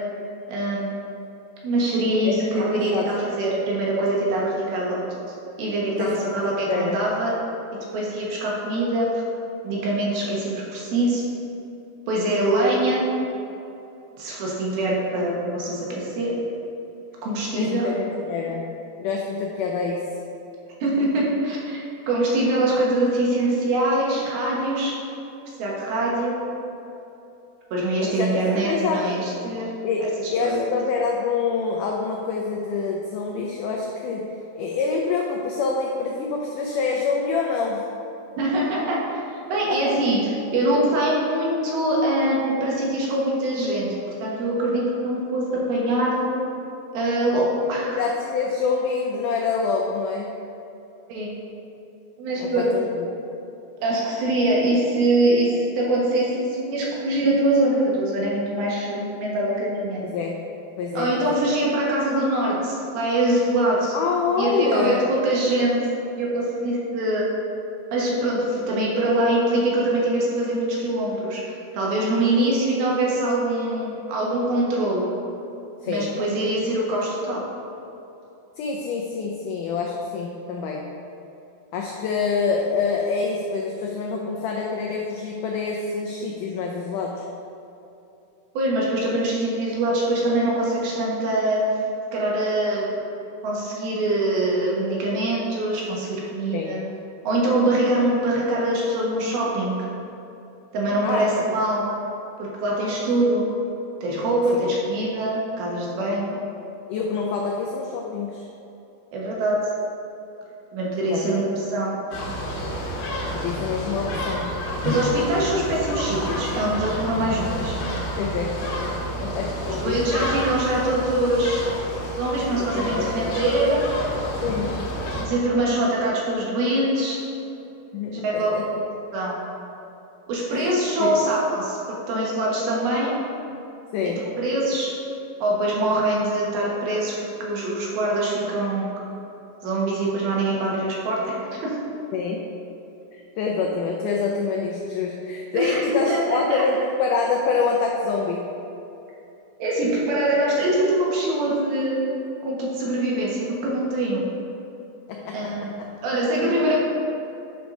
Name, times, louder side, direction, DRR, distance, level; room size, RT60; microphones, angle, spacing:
voice 1, 0.5-0.9 1.6-5.0 5.6-7.3 7.9-9.2 9.6-11.2 12.1-13.1 14.2-16.3 17.2-17.9 20.8-24.9 25.6-26.4 27.7-29.7 30.4-30.6 38.4-43.9 44.2-46.3 46.9-48.0 51.1-51.3 52.2-52.7 53.8-60.0 60.9-64.0 64.3-65.8 66.2-67.3 67.9-75.0 75.9-77.4 88.5-91.6 92.1-93.0 93.4-96.8 97.2-99.8 100.7-101.8 102.4-103.5 104.0-106.4 109.1-109.6 110.7-112.0 114.8-117.8 119.6-121.6 122.0-124.0 125.2-127.2 128.1-128.5 129.1-129.4 130.3-131.8 132.1-133.1 134.0-134.1 134.4-134.9 135.4-137.1 137.4-138.9 139.6-141.7 145.5-146.6 149.6-152.0 152.4-154.3 155.3-155.7 156.0-156.8, right 1 dB, 80° right, -4 dB, 3.2 m, -23 dB
voice 2, 2.2-3.1 6.0-7.0 17.5-18.6 19.0-20.1 28.0-28.3 28.6-29.1 29.8-34.3 34.5-37.8 39.7-39.8 47.9-50.3 52.4-53.1 60.0-60.4 60.8-61.4 63.9-65.0 75.8-76.1 78.6-80.8 81.7-87.2 96.5-96.7 101.0-101.4 104.5-104.7 106.9-108.5 111.1-111.5 113.3-114.5 118.2-120.0 122.6-123.4 124.4-124.8 127.9-128.8 130.5-130.7 131.0-131.2 133.9-134.3 142.1-142.5 143.1-148.5 155.1-155.9, left 5 dB, 85° left, 0 dB, 1.8 m, -26 dB
Seagulls and seashore at the magellan fjord, 112.1-125.2, equal, 65° left, 2.3 m, -29 dB
8.1 x 4.5 x 5.3 m, 2.8 s
omnidirectional pair, 4.4 m